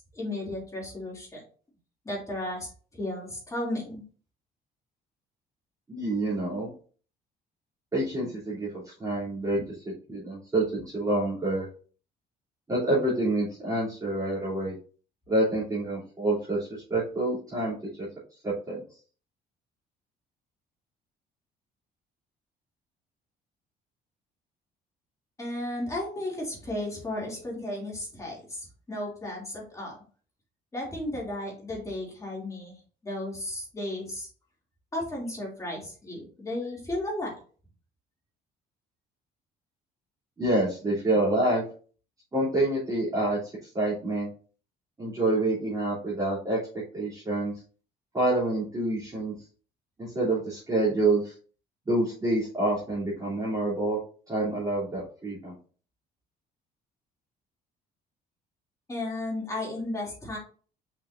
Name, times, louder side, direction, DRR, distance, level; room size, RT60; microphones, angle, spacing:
voice 1, 0.0-1.4 2.0-4.0 25.4-30.0 30.7-32.7 33.0-34.3 34.9-37.4 58.9-60.4, left 1 dB, 20° left, -3 dB, 2.9 m, -34 dB
voice 2, 5.9-6.7 7.9-9.8 10.1-11.7 12.7-14.7 15.3-18.1 18.4-18.8 40.4-41.6 42.3-44.3 45.0-46.6 46.9-47.5 48.1-49.3 50.0-51.3 51.8-54.0 54.3-55.5, right 2 dB, 20° right, -10 dB, 3.4 m, -27 dB
6.1 x 5.7 x 2.7 m, 0.41 s
cardioid pair, 110°, 17 cm